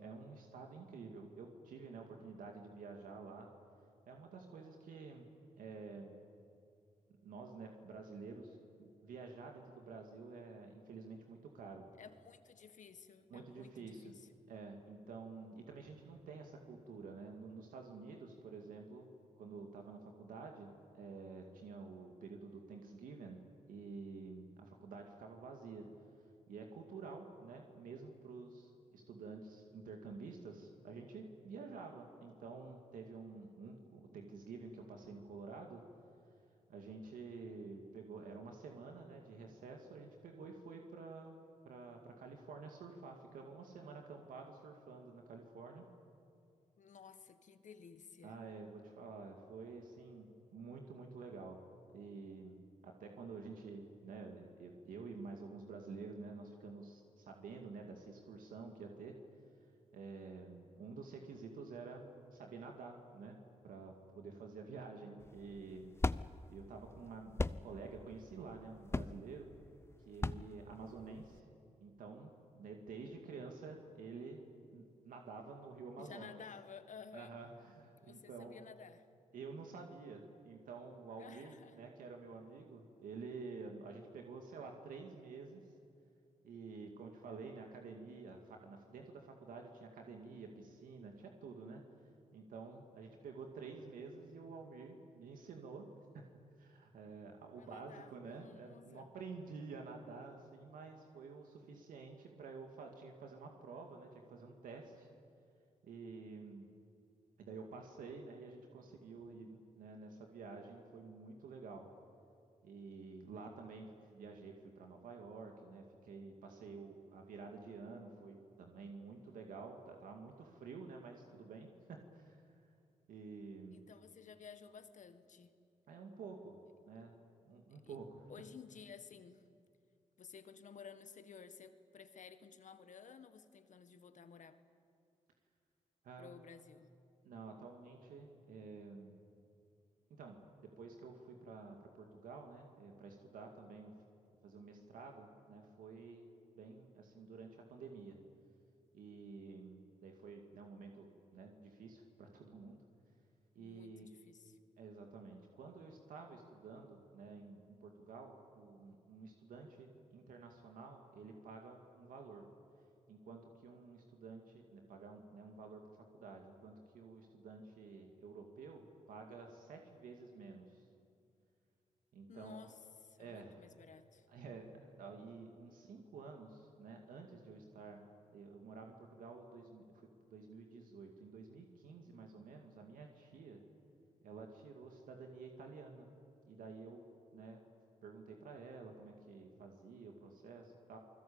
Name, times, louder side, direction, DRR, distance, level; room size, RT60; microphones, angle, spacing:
voice 1, 0.0-3.5 4.1-5.3 5.6-6.2 7.2-11.8 13.3-14.2 14.5-19.1 19.4-23.4 23.7-25.9 26.5-35.8 36.7-41.4 41.7-45.8 48.2-51.6 51.9-59.1 59.9-65.9 66.5-69.5 70.1-71.5 71.8-74.4 74.7-76.4 77.1-78.6 79.3-85.6 86.4-91.8 92.3-95.9 96.1-96.3 96.6-105.1 105.8-106.7 107.4-111.9 112.6-122.5 123.1-123.8 125.9-126.6 126.9-127.1 127.4-128.3 136.0-136.4 137.2-139.2 140.1-143.9 144.4-146.3 146.6-148.2 148.9-152.8 153.5-154.1 154.8-162.4 163.1-165.8 166.1-170.8 172.1-172.7 173.2-173.6 174.3-178.0 178.3-183.6 184.2-186.1 186.5-187.0 187.3-187.6 188.0-191.0, right 4 dB, 85° right, 2 dB, 2.3 m, -50 dB
voice 2, 12.0-14.3 46.8-48.4 76.0-77.3 78.0-79.1 81.2-81.8 97.6-99.1 123.7-125.5 127.8-128.0 128.3-129.4 130.2-134.6 136.2-136.9 153.6-154.6 172.3-174.3, left 6 dB, 65° left, 11 dB, 1.7 m, -55 dB
sound 1, 65.2-71.4, left 2 dB, 20° left, 0.7 m, -40 dB
28.0 x 20.0 x 8.8 m, 2.5 s
supercardioid pair, 55°, 14 cm